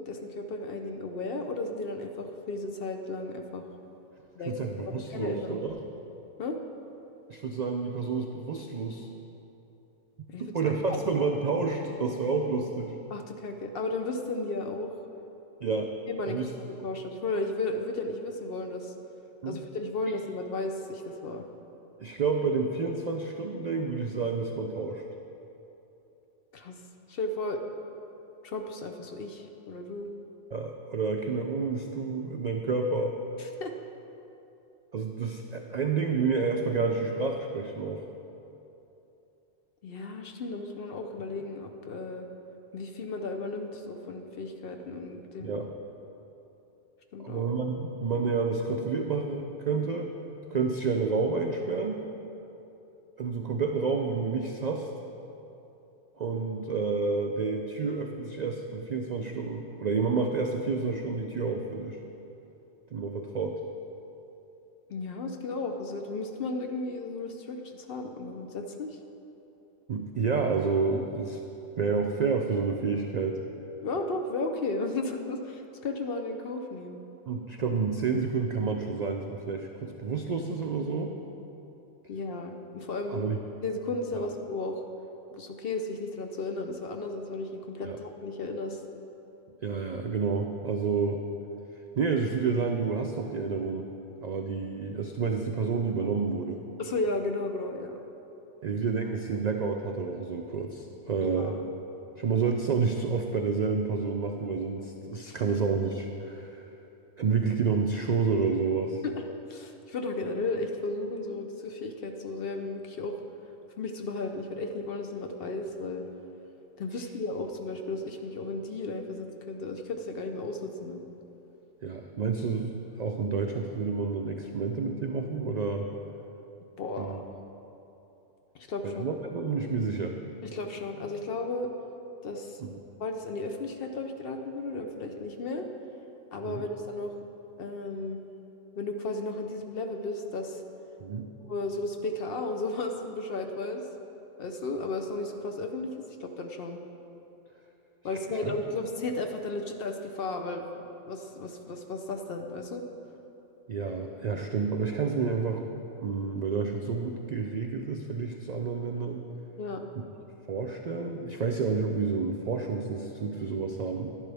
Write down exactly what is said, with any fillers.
dessen Körper einigen aware oder sind die dann einfach für diese Zeit lang einfach Ich würde weg? sagen, Aber keine bewusstlos, Erinnerung. oder? Hä? Ich würde sagen, die Person ist bewusstlos. Ich würde Oder sagen, falls man mal tauscht, das wäre auch lustig. ach du Kacke. Aber dann wüssten die ja auch, Ja, wie man dann nichts ist. getauscht hat. Ich würde ich will, würd ja nicht wissen wollen, dass. Also ich würde ja nicht wollen, dass jemand weiß, dass ich das war. Ich glaube, bei dem vierundzwanzig-Stunden-Ding würde ich sagen, dass man tauscht. Krass. Stell dir vor, Trump ist einfach so ich oder du. Ja, oder Kim Jong-un bist du in deinem Körper. Also das ist ein Ding, wir will ja erstmal gar nicht die Sprache sprechen auch. Ja, stimmt, da muss man auch überlegen, ob äh, wie viel man da übernimmt, so von Fähigkeiten und dem. Ja. Stimmt Aber wenn auch. man, wenn man ja das kontrolliert machen könnte, du könntest dich ja in einen Raum einsperren, in so einen kompletten Raum, wo du nichts hast. Und äh, die Tür öffnet sich erst in vierundzwanzig Stunden. Oder jemand macht erst in vierundzwanzig Stunden die Tür auf, finde ich. Dem man vertraut. Ja, es geht auch. Also da müsste man irgendwie so Restrictions haben, aber grundsätzlich. Ja, also das wäre ja auch fair für so eine Fähigkeit. Ja, doch, wäre okay. Das, das könnte man in Kauf nehmen. Und ich glaube, in zehn Sekunden kann man schon sein, dass man vielleicht kurz bewusstlos ist oder so. Ja, und vor allem Aber nicht. zehn Sekunden ist ja was, wo auch wo es okay ist, sich nicht daran zu erinnern. Das ist ja anders, als wenn du dich einen kompletten Ja. Tag nicht erinnerst. Ja, ja, genau. Also, nee, also ich würde dir sagen, du hast noch die Erinnerung. Aber die, also du meinst jetzt die Person, die übernommen wurde. Achso, ja, genau, genau, ja. Ja, ich würde denken, dass sie einen Blackout hatte oder so kurz. Äh, schon mal sollte es auch nicht zu oft bei derselben Person machen, weil sonst das kann es auch nicht. Entwickelt die noch eine Psychose oder sowas. Ich würde auch generell echt versuchen, so diese Fähigkeit so sehr wie möglich auch für mich zu behalten. Ich würde echt nicht wollen, dass jemand weiß, weil dann wüssten die ja auch zum Beispiel, dass ich mich auch in die reinversetzen könnte. Also ich könnte es ja gar nicht mehr ausnutzen. Ne? Ja, meinst du, auch in Deutschland würde man dann Experimente mit dir machen? Oder Boah, ich glaube bei schon. anderen Ländern bin ich mir sicher. Ich glaube schon. Also ich glaube, dass Hm. sobald es an die Öffentlichkeit, glaube ich, geraten würde, dann vielleicht nicht mehr. Aber wenn es dann noch, ähm, wenn du quasi noch an diesem Level bist, dass Mhm. nur so das B K A und sowas Bescheid weiß, weißt du, aber es noch nicht so krass öffentlich ist, ich glaube dann schon. Weil es halt, ich glaube, es zählt einfach dann legit als Gefahr, weil was, was, was, was ist das denn, weißt du? Ja, ja, stimmt. Aber ich kann es mir einfach, mh, weil Deutschland so gut geregelt ist, verglichen zu anderen Ländern, Ja. vorstellen. Ich weiß ja auch nicht, ob wir so ein Forschungsinstitut für sowas haben.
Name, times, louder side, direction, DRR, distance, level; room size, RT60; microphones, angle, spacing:
voice 1, 0.1-3.6 4.3-4.5 4.8-5.6 6.4-6.6 10.3-10.4 10.9-11.0 13.1-14.9 16.1-16.4 16.7-18.9 19.4-21.5 26.5-26.8 27.1-27.6 28.4-30.1 33.4-33.7 39.8-42.3 42.7-45.6 47.1-47.5 64.9-69.0 73.8-77.0 82.1-83.2 83.6-84.8 85.3-88.8 96.8-97.9 101.2-101.5 105.2-105.4 109.0-109.1 109.5-113.2 113.8-116.1 116.8-121.1 126.8-127.2 128.5-129.1 130.4-131.7 132.2-132.6 133.0-135.7 136.3-137.1 137.6-138.2 138.8-140.6 141.4-143.9 144.4-145.9 146.2-146.8 148.0-152.8 159.6-159.8, left 2 dB, 55° left, 4 dB, 0.7 m, -34 dB
voice 2, 4.5-5.8 7.3-9.1 10.4-13.0 15.6-15.9 16.3-16.5 19.4-19.6 22.0-25.0 30.5-33.2 34.9-38.1 45.4-45.7 47.2-50.1 50.5-52.0 53.2-54.9 56.2-62.0 62.9-63.6 69.9-71.4 71.8-73.4 77.3-81.1 83.1-83.4 87.8-88.0 89.6-91.2 92.0-93.9 94.2-96.6 98.6-101.6 102.2-106.7 107.2-109.0 121.8-125.9 127.0-127.2 128.8-130.2 132.6-132.7 136.4-136.6 141.0-141.3 148.4-148.5 153.7-155.7 156.0-159.2 160.5-164.2, right 4 dB, 85° right, 3 dB, 0.3 m, -29 dB
11.0 x 10.5 x 3.4 m, 3.0 s
omnidirectional pair, 1.3 m